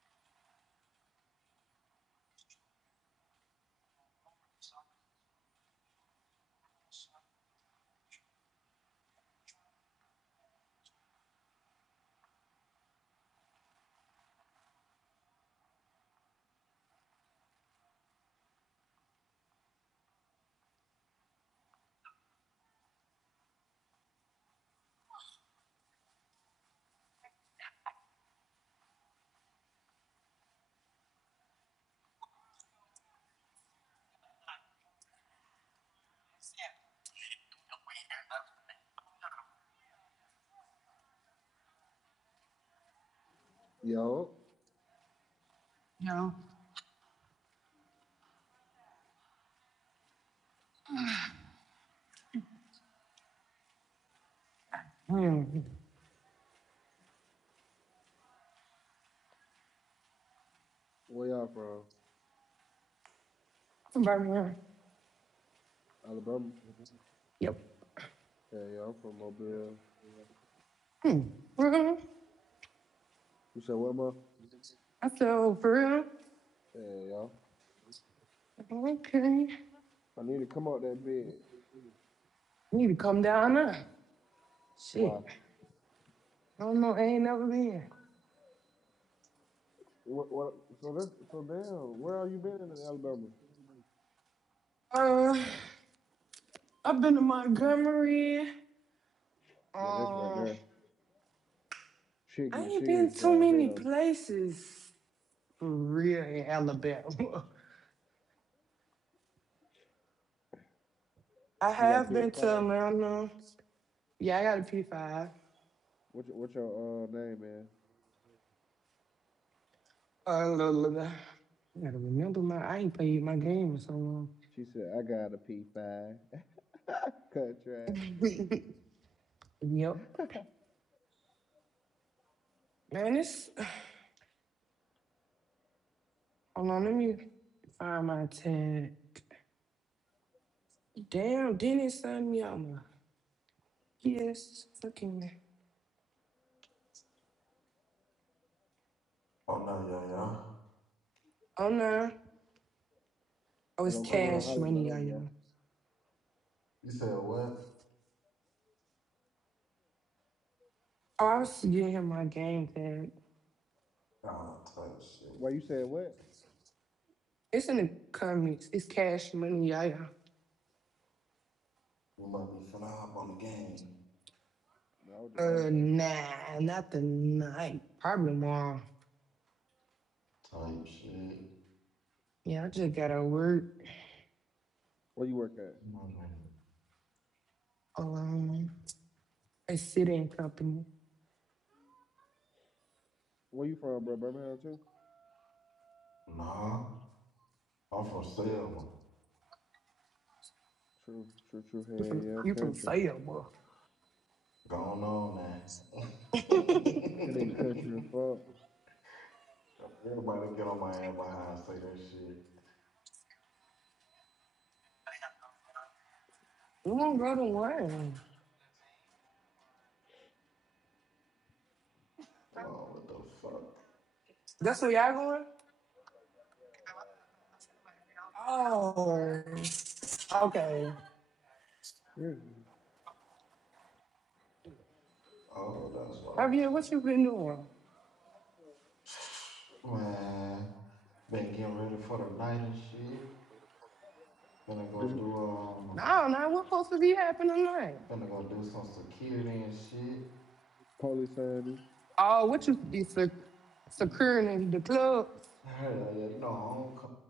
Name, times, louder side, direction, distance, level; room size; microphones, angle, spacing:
voice 1, 37.9-38.4 46.0-46.3 50.9-51.4 52.3-52.5 54.7-55.7 63.9-64.5 67.4-67.6 68.0-68.1 70.2-70.3 71.0-71.3 71.6-72.0 74.6-74.7 75.0-76.1 77.9-78.0 78.6-79.6 81.7-81.9 82.7-83.9 84.8-85.1 86.6-87.8 94.9-95.8 96.8-98.6 99.7-100.5 101.7-101.8 102.5-104.8 105.6-107.4 111.6-113.3 114.2-115.3 120.3-121.3 121.8-124.3 127.9-128.6 129.6-130.0 132.9-134.0 136.6-137.2 137.8-138.9 141.0-142.8 144.0-145.3 151.6-152.1 153.8-155.3 161.2-163.1 167.5-170.1 175.4-178.8 182.5-184.2 187.9-188.7 189.7-190.8 202.1-203.5 206.3-206.8 215.1-215.3 215.8-215.9 216.8-218.2 222.6-222.7 224.6-225.4 226.9-227.0 228.2-231.1 234.6-234.7 236.4-237.7 245.9-248.1 252.2-253.3 254.0-255.3, right 6 dB, 45° right, 0.4 m, -31 dB
voice 2, 43.6-44.3 61.1-61.8 66.0-66.6 68.5-69.8 73.5-74.1 76.7-77.3 80.2-81.4 84.9-85.2 88.4-88.5 90.1-93.3 99.8-100.6 102.3-103.8 110.5-110.6 111.8-112.6 116.1-117.7 124.6-126.4 126.9-128.0 129.9-130.5 153.8-155.2 165.4-166.1 169.5-169.6 175.0-175.9 185.2-185.8 193.5-194.8 201.1-203.0 203.7-203.8 207.3-208.6 220.1-220.3 226.1-226.2 226.6-227.2 230.0-230.3 232.1-232.6 235.3-235.5 238.6-238.8 239.7-239.8 244.0-244.3 244.9-245.2 251.0-251.9, left 3 dB, 30° left, 0.5 m, -39 dB
voice 3, 149.5-150.5 154.0-154.6 156.8-157.6 164.2-165.4 172.2-173.8 180.5-181.4 185.8-186.5 196.3-196.9 197.9-198.9 204.7-205.6 205.9-206.2 206.5-207.8 209.0-209.3 209.8-212.4 222.5-223.6 235.5-236.5 239.0-241.0 241.3-243.2 244.7-246.0 248.1-250.2 254.0-254.1 255.6-257.1, right 1 dB, 85° left, 2.7 m, -39 dB
13.5 x 6.0 x 8.2 m
hypercardioid pair, 50°, 0 cm